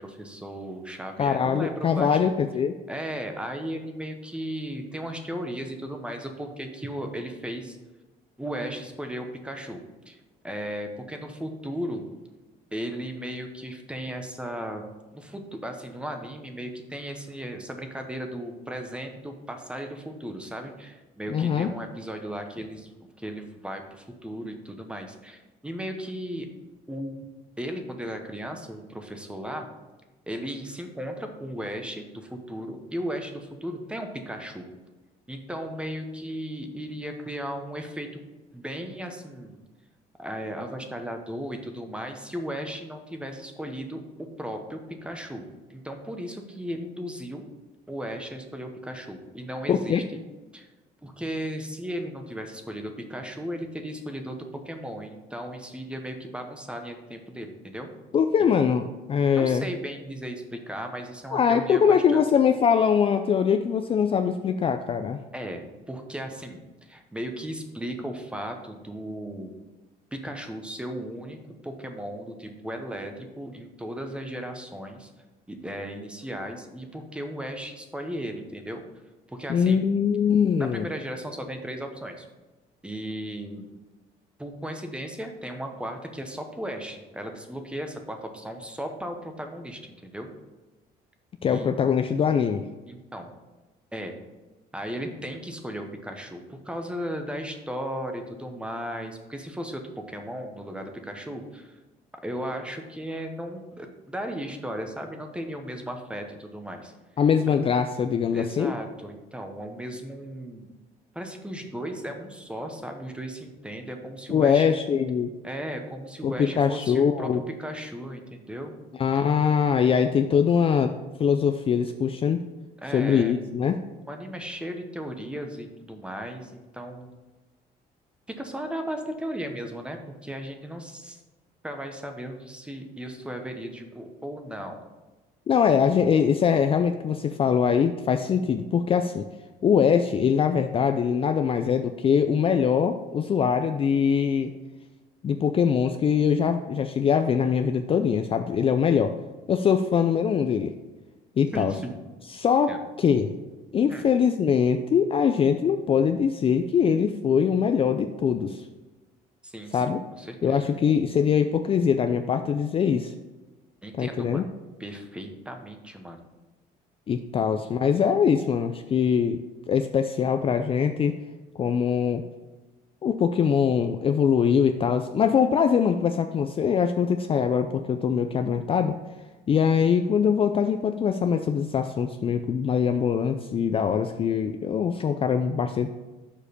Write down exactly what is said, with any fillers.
professor Xavier, não Caralho, lembro mais. caralho, quer dizer. É, aí ele meio que tem umas teorias e tudo mais, o porquê que o- ele fez o Ash escolher o Pikachu. É, porque no futuro ele meio que tem essa. No futuro, assim, no anime, meio que tem esse, essa brincadeira do presente, do passado e do futuro, sabe? Meio que tem um Uhum. episódio lá que, eles, que ele vai pro futuro e tudo mais. E meio que o, ele, quando ele era criança, o professor lá, ele se encontra com o Ash do futuro, e o Ash do futuro tem um Pikachu. Então, meio que iria criar um efeito bem assim é, avastalhador e tudo mais se o Ash não tivesse escolhido o próprio Pikachu. Então, por isso que ele induziu o Ash a escolher o Pikachu. E não Por quê? existe, porque se ele não tivesse escolhido o Pikachu, ele teria escolhido outro Pokémon. Então, isso iria meio que bagunçar a linha de tempo dele, entendeu? Por quê, mano? Não sei É... bem dizer explicar, mas isso é uma Ah, então teoria como é que bastante. você me fala uma teoria que você não sabe explicar, cara? É, porque assim, meio que explica o fato do Pikachu ser o único Pokémon do tipo elétrico em todas as gerações i- é, iniciais e porque o Ash escolhe ele, entendeu? Porque assim, na Hum, primeira geração só tem três opções. E por coincidência, tem uma quarta que é só pro Ash. Ela desbloqueia essa quarta opção só para o protagonista, entendeu? que é o E protagonista do anime. então, é. Aí ele tem que escolher o Pikachu por causa da história e tudo mais. Porque se fosse outro Pokémon no lugar do Pikachu, eu acho que não daria história, sabe? Não teria o mesmo afeto e tudo mais. A mesma graça, digamos assim. Exato, então, é o mesmo. Parece que os dois é um só, sabe? Os dois se entendem. É como se o O Ash. Ash, É, como se o o Ash fosse o próprio Pikachu. Pikachu, entendeu? Ah, e aí tem toda uma filosofia, discussion sobre É, isso, né? o anime é cheio de teorias e tudo mais, então fica só na base da teoria mesmo, né? Porque a gente não s- nunca vai saber se isso é verídico ou não. Não, é, a gente, isso é realmente o que você falou aí, faz sentido, porque assim, o Ash, ele na verdade, ele nada mais é do que o melhor usuário de, de Pokémons que eu já, já cheguei a ver na minha vida todinha, sabe? Ele é o melhor. Eu sou fã número um dele e Sim, tal. sim. É. Só que, Hum, infelizmente, a gente não pode dizer que ele foi o melhor de todos, sim, sim, sabe? com Eu certeza. acho que seria hipocrisia da minha parte dizer isso, tá Entendo, mano. entendendo? Perfeitamente, mano. E tal. Mas é isso, mano. Acho que é especial pra gente como o Pokémon evoluiu e tal. Mas foi um prazer, mano, conversar com você. Eu acho que eu vou ter que sair agora porque eu tô meio que adoentado. E aí, quando eu voltar, a gente pode conversar mais sobre esses assuntos meio que mais ambulantes e da hora, que eu sou um cara bastante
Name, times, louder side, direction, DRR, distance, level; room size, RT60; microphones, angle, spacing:
voice 1, 0.0-2.3 2.9-7.8 8.4-10.2 10.4-12.0 12.7-26.5 26.9-27.2 27.6-29.7 30.3-34.7 35.3-38.2 38.5-39.6 40.2-45.4 45.7-47.4 47.9-50.2 50.5-50.7 51.0-54.4 54.6-57.9 59.3-62.2 65.3-69.6 70.1-71.4 71.6-75.1 75.5-78.8 79.3-79.9 80.6-82.3 82.8-83.7 84.4-90.3 91.5-91.7 92.9-93.3 93.9-94.2 94.7-101.8 102.2-106.9 107.5-107.6 108.3-110.7 111.1-114.7 115.4-117.3 117.6-118.7 119.1-119.2 122.8-123.4 124.1-127.2 128.4-131.2 131.6-134.8 151.5-152.0 152.7-152.8 153.9-154.1 159.4-160.7 163.8-164.5 164.8-166.3, equal, 5° right, 5 dB, 0.9 m, -36 dB
voice 2, 1.2-2.8 21.3-21.7 49.7-50.1 58.1-59.6 61.3-65.2 79.5-80.9 91.4-92.6 107.2-108.7 114.3-115.3 116.2-117.4 119.0-122.4 122.9-123.8 135.5-139.2 139.6-144.5 145.2-149.2 149.5-150.8 151.4-151.7 152.3-153.3 153.7-158.6 159.7-160.0 160.4-163.1 164.0-164.4 167.1-171.2 171.6-172.2 173.0-179.0 179.5-185.9, left 7 dB, 35° left, 7 dB, 0.4 m, -23 dB
6.7 x 4.9 x 5.1 m, 1.2 s
cardioid pair, 110°, 17 cm